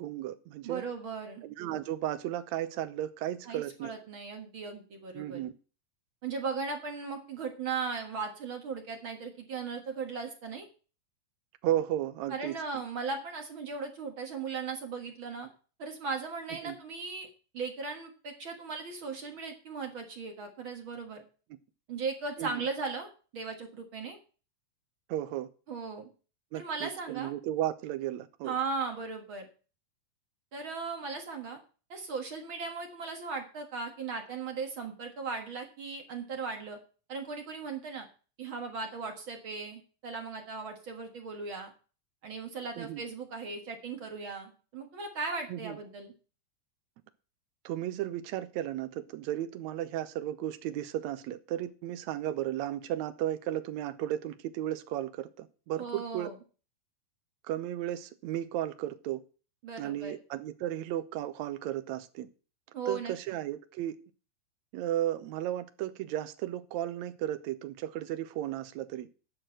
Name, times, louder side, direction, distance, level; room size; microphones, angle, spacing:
voice 1, 0.0-0.8 1.4-3.9 5.1-5.5 11.6-12.6 16.6-16.8 22.4-22.7 25.1-25.5 26.5-28.6 42.8-43.0 45.5-45.8 47.7-56.3 57.5-59.2 59.8-62.3 62.9-64.0 64.7-69.1, right 12 dB, 75° right, 1.8 m, -34 dB
voice 2, 0.6-1.4 3.5-5.4 6.2-10.7 12.3-15.5 15.8-17.3 17.5-21.2 21.9-24.2 25.7-26.1 26.5-27.3 28.4-29.5 30.5-31.6 31.9-36.8 37.1-38.1 38.4-41.7 42.2-46.1 55.8-56.4 59.6-60.2 62.7-63.1, right 4 dB, 45° right, 1.9 m, -37 dB
10.0 x 6.6 x 7.7 m
omnidirectional pair, 4.0 m